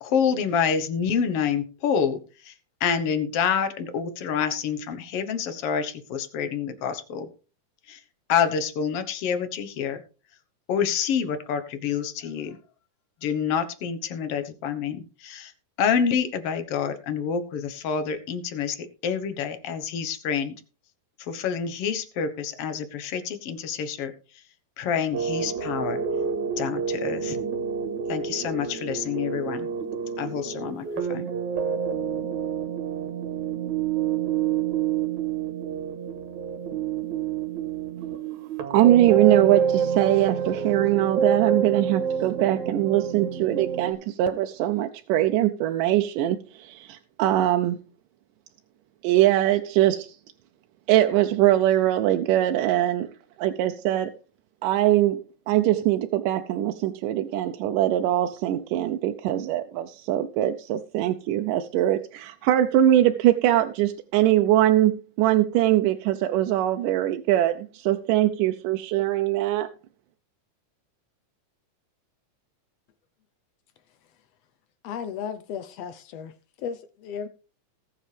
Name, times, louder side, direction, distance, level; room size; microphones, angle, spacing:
voice 1, 0.0-2.5 2.8-7.3 7.9-8.0 8.3-10.0 10.7-12.6 13.2-15.5 15.8-20.5 21.2-24.1 24.8-26.0 26.6-27.4 28.1-29.7 30.2-31.3, left 7 dB, 60° left, 1.8 m, -27 dB
sound 1, 25.1-43.9, right 7 dB, 70° right, 2.6 m, -28 dB
voice 2, 38.7-47.8 49.0-50.1 50.9-53.1 53.4-54.1 54.6-69.7, right 13 dB, 90° right, 2.3 m, -22 dB
voice 3, 74.8-77.3, left 7 dB, 75° left, 1.5 m, -35 dB
19.5 x 7.2 x 3.3 m
omnidirectional pair, 3.7 m